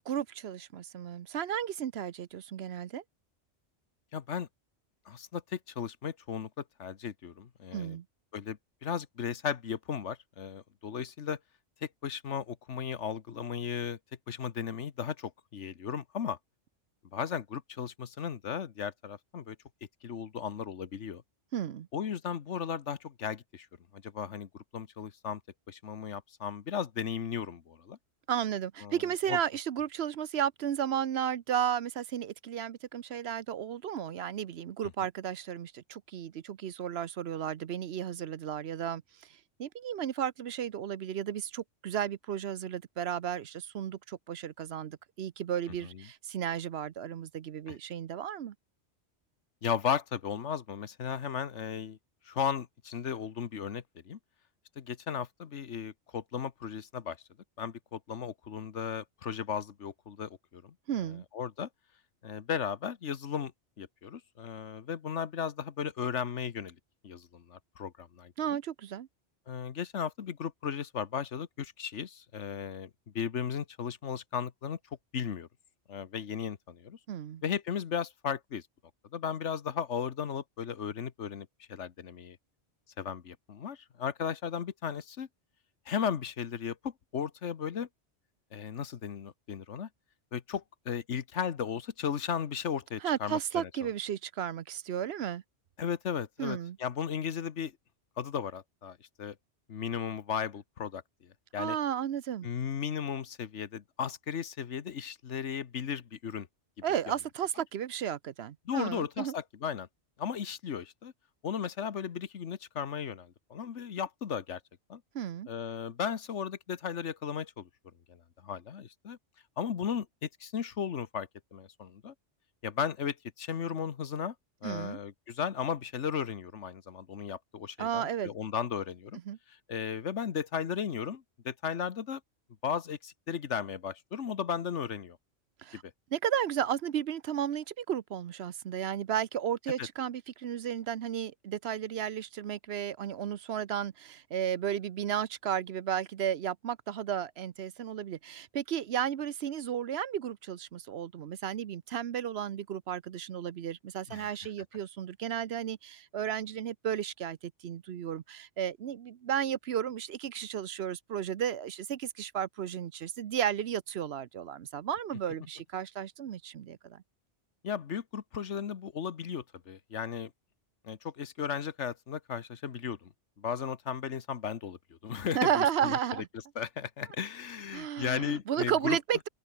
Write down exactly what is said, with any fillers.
Grup çalışması mı? Sen hangisini tercih ediyorsun genelde? Ya, ben aslında tek çalışmayı çoğunlukla tercih ediyorum. Eee, Hımm. böyle, birazcık bireysel bir yapım var. Eee, dolayısıyla tek başıma okumayı, algılamayı, tek başıma denemeyi daha çok yeğliyorum ama bazen grup çalışmasının da diğer taraftan, böyle, çok etkili olduğu anlar olabiliyor. Hımm. O yüzden bu aralar daha çok gelgit yaşıyorum. Acaba, hani, grupla mı çalışsam, tek başıma mı yapsam? Biraz deneyimliyorum bu aralar. Anladım. Peki, Aaa, mesela, orada işte, grup çalışması yaptığın zamanlarda, mesela, seni etkileyen birtakım şeyler de oldu mu? Yani, ne bileyim, Hı grup hı. arkadaşlarım, işte, çok iyiydi, çok iyi sorular soruyorlardı, beni iyi hazırladılar ya da ne bileyim, hani, farklı bir şey de olabilir ya da biz çok güzel bir proje hazırladık beraber, işte, sunduk, çok başarı kazandık. İyi ki böyle Hı bir hı. sinerji vardı aramızda gibi bir şeyin de var mı? Ya, var tabii, olmaz mı? Mesela hemen, eee, şu an içinde olduğum bir örnek vereyim. İşte, geçen hafta bir, eee, kodlama projesine başladık. Ben bir kodlama okulunda, proje bazlı bir okulda okuyorum. Hımm. Eee, orada, eee, beraber yazılım yapıyoruz, eee, ve bunlar biraz daha, böyle, öğrenmeye yönelik yazılımlar, programlar gibi. A, çok güzel. Eee, geçen hafta bir grup projesi var. Başladık, üç kişiyiz. Eee, birbirimizin çalışma alışkanlıklarını çok bilmiyoruz, eee, ve yeni yeni tanıyoruz Hımm. ve hepimiz biraz farklıyız bu noktada. Ben biraz daha ağırdan alıp, böyle, öğrenip öğrenip bir şeyler denemeyi seven bir yapım var. Arkadaşlardan bir tanesi hemen bir şeyleri yapıp ortaya, böyle, eee, nasıl denir denir ona? Böyle, çok, eee, ilkel de olsa çalışan bir şey ortaya Ha, çıkarmak üzerine taslak gibi bir şey çalışıyor. çıkarmak istiyor, öyle mi? Evet, evet, evet. Hımm. Ya, bunun İngilizce'de bir adı da var hatta, işte, minimum viable product diye. A, Yani anladım. minimum seviyede, asgari seviyede işleyebilir bir ürün gibi Evet, bir aslında anlamı taslak var. gibi bir şey hakikaten. Doğru, Hı. doğru, Hı hı. taslak gibi aynen ama işliyor işte. Onu mesela böyle bir iki günde çıkarmaya yöneldi falan ve yaptı da gerçekten. Hıı. Eee, bense oradaki detayları yakalamaya çalışıyorum genelde hâlâ, işte. Ama bunun etkisinin şu olduğunu fark ettim en sonunda. Ya, ben evet yetişemiyorum onun hızına, Hıı. eee, güzel ama bir şeyler öğreniyorum aynı zamanda onun yaptığı o A, şeyden ve evet. ondan da I öğreniyorum. hı. Eee, ve ben detaylara iniyorum. Detaylarda da bazı eksikleri gidermeye başlıyorum. O da benden öğreniyor gibi. Ne kadar güzel. Aslında birbirini tamamlayıcı bir grup olmuş aslında. Yani, belki ortaya Evet. çıkan bir fikrin üzerinden, hani, detayları yerleştirmek ve, hani, onu sonradan, eee, böyle bir bina çıkar gibi belki de yapmak daha da enteresan olabilir. Peki, yani, böyle, seni zorlayan bir grup çalışması oldu mu? Mesela, ne bileyim, tembel olan bir grup arkadaşın olabilir. Mesela sen her şeyi yapıyorsundur. Genelde, hani, öğrencilerin hep böyle şikâyet ettiğini duyuyorum. Eee, ne bi ben yapıyorum, işte, iki kişi çalışıyoruz projede, işte, sekiz kişi var projenin içerisinde, diğerleri yatıyorlar diyorlar mesela. Var mı böyle bir şey? Karşılaştın mı hiç şimdiye kadar? Ya, büyük grup projelerinde bu olabiliyor tabii. Yani, eee, çok eski öğrencilik hayatımda karşılaşabiliyordum. Bazen o tembel insan ben de olabiliyordum, dürüst olmak gerekirse. Yani, Bunu eee, kabul etmek grupta de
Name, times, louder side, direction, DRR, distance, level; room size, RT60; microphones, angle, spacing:
voice 1, 0.1-3.0 7.7-8.0 21.5-21.9 28.3-39.0 39.6-48.5 60.9-61.2 68.4-69.1 77.1-77.4 93.0-95.4 96.4-96.8 101.6-102.5 106.8-109.3 115.1-115.5 124.6-125.0 127.8-128.3 129.3-129.4 135.6-135.8 136.1-167.0 175.3-176.3 177.7-179.3, right 9 dB, 65° right, 0.9 m, -33 dB
voice 2, 4.1-4.5 5.1-6.5 6.8-8.0 8.3-11.4 11.8-14.0 14.3-16.4 17.1-19.6 20.0-21.2 21.9-23.7 23.9-25.4 25.7-28.0 28.8-29.0 29.3-29.4 45.8-46.0 47.7-47.8 49.6-52.0 52.3-54.2 54.8-57.2 57.6-60.7 61.3-61.7 62.2-63.5 63.8-66.8 67.0-68.3 69.5-72.9 73.1-74.8 75.1-75.5 75.9-77.0 77.4-78.6 79.1-82.4 83.0-85.3 85.9-87.9 88.5-89.9 90.3-93.9 95.8-97.7 98.2-99.3 99.7-101.8 102.4-106.5 107.1-107.2 108.6-109.9 110.2-111.1 111.4-114.6 114.9-115.0 115.5-117.7 118.1-119.2 119.6-122.1 122.6-124.3 124.6-129.2 129.7-132.2 132.6-135.2 139.8-139.9 154.1-154.3 167.6-170.3 170.8-175.9 176.6-179.0, left 7 dB, 85° left, 1.4 m, -35 dB
open air
omnidirectional pair, 1.2 m